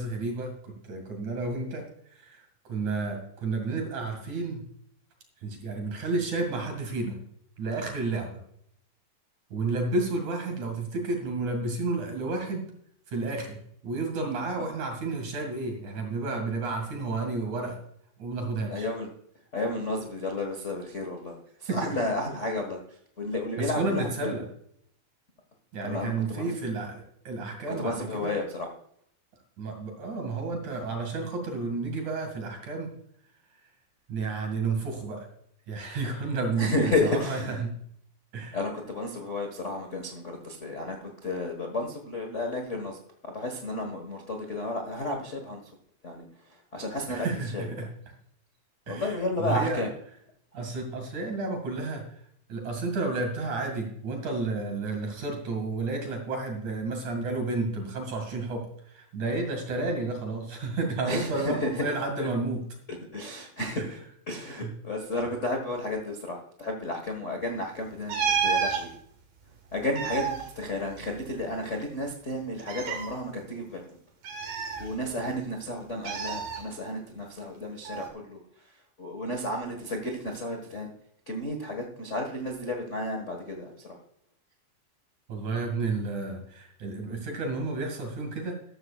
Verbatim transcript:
غريبة كنت كنا أنا وأنت كنا كنا بنبقى عارفين، يعني بنخلي الشايب مع حد فينا لآخر اللعبة ونلبسه لواحد، لو تفتكر إنه ملبسينه لواحد في الآخر ويفضل معاه وإحنا عارفين الشايب إيه، إحنا بنبقى بنبقى عارفين هو أنهي ورقة وما بناخدهاش. ايام ايام النصب دي الله يمسها بالخير والله، بس احلى احلى حاجه والله. واللي واللي بس بيلعب كنا اللعبه بنتسلى، يعني انا كان كنت في في ماسك الع- الأحكام كنت بعد ماسك هوايه كده. بصراحه. ما ب- اه ما هو انت علشان خاطر نيجي بقى في الاحكام، يعني ننفخه بقى يعني كنا بن- بصراحه يعني. انا كنت بنصب هوايه بصراحه، ما كانش مجرد تسليه. يعني انا كنت ب- بنصب ل- لا- لاجل النصب، بحس ان انا م- مرتضي كده، هلع- هلعب الشايب هنصب يعني، عشان حاسس ان انا لعبت الشايب يعني. والله يلا ما بقى احكام. هي اصل اصل هي اللعبه كلها، اصل انت لو لعبتها عادي وانت اللي اللي خسرت ولقيت لك واحد مثلا جاله بنت ب خمسة وعشرين حب، ده ايه ده اشتراني ده خلاص ده هيفضل واخد فيا لحد ما نموت. بس انا كنت احب اقول الحاجات دي بصراحه، كنت احب الاحكام، واجن احكام دي كنت يا لهوي. اجن حاجات ما كنتش تتخيلها. انا خليت اللي انا خليت ناس تعمل حاجات عمرها ما كانت تيجي في بالهم، وناس اهانت نفسها قدام اهلها، وناس اهانت نفسها قدام الشارع كله، و- وناس عملت سجلت نفسها وهي بتتهان. كمية حاجات مش عارف ليه الناس دي لعبت معايا يعني بعد كده بصراحة. والله يا ابني ال- ال- الفكره ان هم بيحصل فيهم كده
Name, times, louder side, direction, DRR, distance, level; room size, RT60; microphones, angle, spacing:
voice 1, 0.0-1.8 2.1-2.4 2.7-4.7 5.4-7.2 7.6-8.4 9.5-12.6 13.1-17.8 18.2-18.8 21.7-22.0 23.6-24.4 25.7-28.3 29.6-32.9 34.1-35.3 35.7-37.8 38.3-38.6 47.1-47.9 48.9-49.8 50.5-52.2 52.5-62.6 63.8-63.9 64.5-64.7 85.3-88.6, right 3 dB, 60° right, 3 dB, 3.4 m, -31 dB
voice 2, 18.7-19.1 19.5-22.8 23.2-24.3 25.8-26.5 27.8-28.7 36.6-37.6 38.5-43.0 43.2-45.6 46.0-46.3 46.5-47.3 47.5-47.7 48.9-49.9 61.0-61.9 62.2-62.3 62.9-64.0 64.3-68.9 69.7-74.0 74.8-78.4 79.0-80.9 81.3-84.0, left 2 dB, 75° left, 2 dB, 0.6 m, -32 dB
sound 1, 68.1-68.8 69.7-71.4 71.7-71.8 72.6-73.1 74.2-75.3 76.0-76.6 77.8-78.1, right 7 dB, 75° right, 3.7 m, -30 dB
14.0 x 12.5 x 2.4 m, 0.68 s
omnidirectional pair, 4.0 m